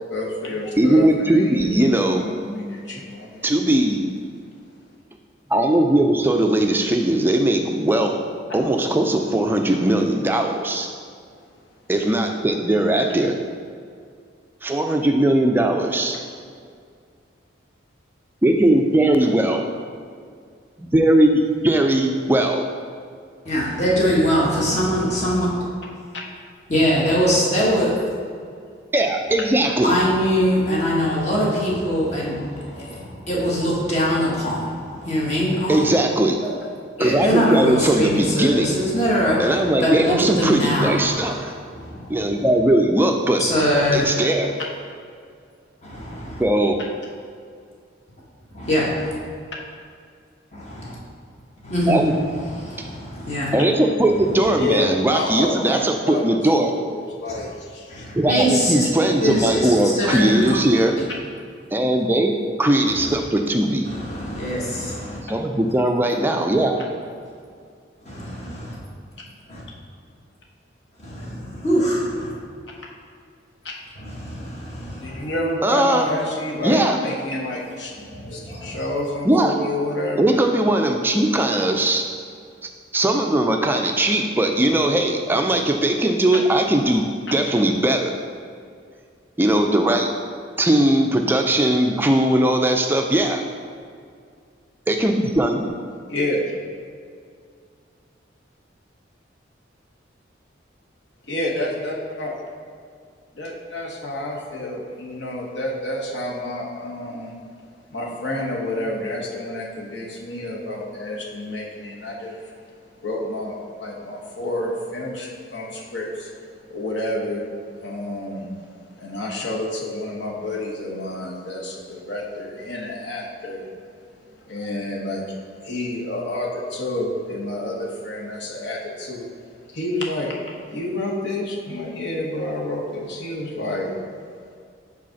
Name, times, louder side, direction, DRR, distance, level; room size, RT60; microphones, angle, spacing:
voice 1, 0.1-3.4 8.5-9.0 54.6-58.1 72.7-72.8 74.8-80.4 96.1-96.5 101.3-102.3 103.3-107.3 107.9-112.5 113.0-116.3 116.7-123.7 124.4-129.3 129.7-134.0, left 1 dB, 70° left, -2 dB, 1.0 m, -29 dB
voice 2, 0.8-2.3 3.4-4.0 5.5-8.2 8.5-10.9 11.9-13.4 14.6-16.2 18.4-19.6 20.9-22.7 28.9-29.9 35.7-36.4 37.0-38.8 39.4-41.5 42.1-43.4 43.9-44.5 46.4-46.8 51.9-52.1 52.8-52.9 53.5-56.7 58.2-60.9 61.7-63.9 65.2-66.8 75.6-76.1 76.6-77.0 79.2-79.6 80.2-82.0 82.9-88.2 89.4-90.1 90.6-93.4 94.9-95.7, right 1 dB, 10° right, 3 dB, 0.3 m, -19 dB
voice 3, 23.4-25.5 26.7-27.9 29.8-35.9 36.4-36.5 37.0-41.3 41.7-42.3 43.4-44.0 45.8-46.4 48.5-49.1 50.5-50.9 51.6-53.5 57.3-57.4 57.9-58.9 59.2-60.6 63.0-63.1 63.8-65.2 68.0-68.7 69.5-69.6 71.0-72.3 74.0-75.2 78.1-78.8, equal, 35° left, -5 dB, 1.3 m, -23 dB
5.0 x 4.0 x 5.7 m, 2.2 s
head